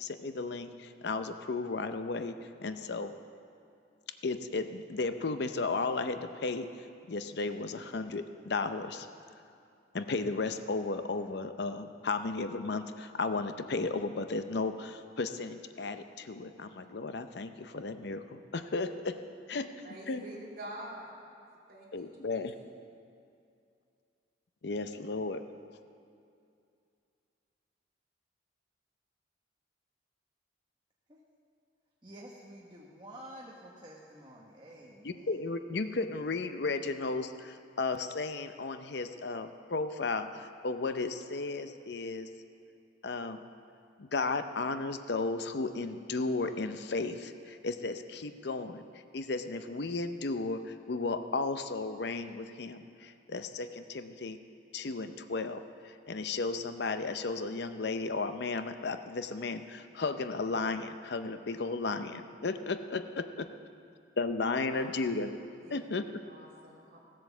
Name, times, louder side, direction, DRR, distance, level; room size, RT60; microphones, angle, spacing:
voice 1, 0.0-3.1 4.2-6.7 7.1-9.1 9.9-19.2 19.5-19.7 20.1-20.2 21.9-22.5 24.6-25.4 35.0-42.3 43.0-43.4 44.0-48.8 49.1-54.4 54.7-63.5 64.2-65.3 65.7-66.1, left 3 dB, 60° left, 9 dB, 0.6 m, -34 dB
voice 2, 19.8-21.1 21.7-22.5 64.7-64.8 65.6-65.9 66.3-67.0, right 1 dB, 50° right, -4 dB, 3.1 m, -46 dB
voice 3, 32.0-36.4, right 1 dB, 25° right, -4 dB, 1.1 m, -51 dB
16.5 x 7.7 x 7.1 m, 2.5 s
head